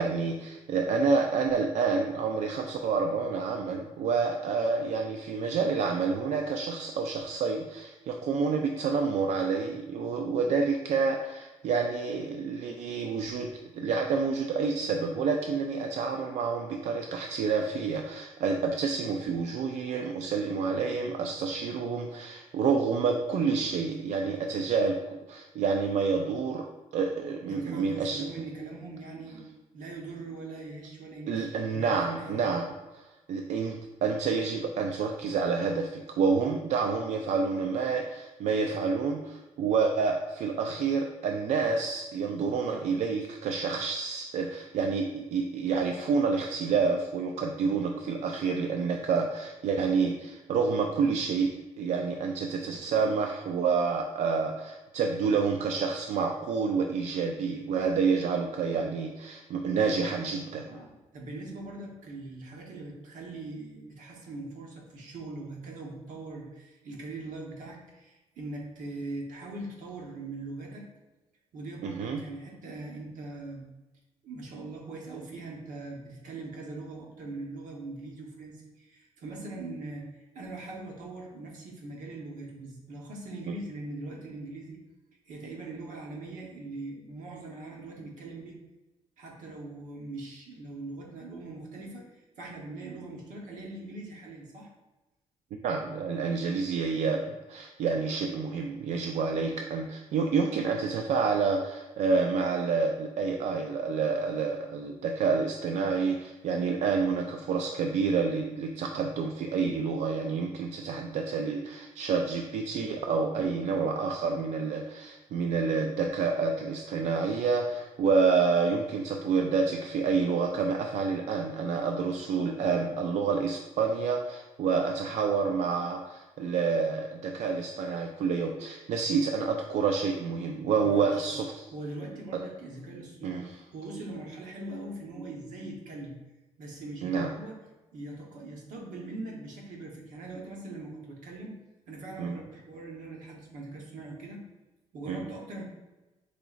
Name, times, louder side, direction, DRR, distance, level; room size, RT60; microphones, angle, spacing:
voice 1, 0.0-26.7 26.9-28.2 31.3-32.7 32.9-60.7 71.8-72.2 83.5-83.6 95.6-131.6 133.2-133.5 137.0-137.3 142.2-142.4 145.1-145.2, right 5 dB, 65° right, 3 dB, 0.4 m, -28 dB
voice 2, 27.5-32.4 60.7-70.9 71.5-73.6 74.2-80.1 80.3-84.8 85.3-88.6 89.2-94.7 130.8-131.2 131.7-136.2 136.6-137.6 137.9-141.5 141.9-144.4 144.9-145.6, right 2 dB, 85° right, -1 dB, 1.0 m, -41 dB
5.0 x 3.9 x 2.4 m, 1.1 s
cardioid pair, 135°, 13 cm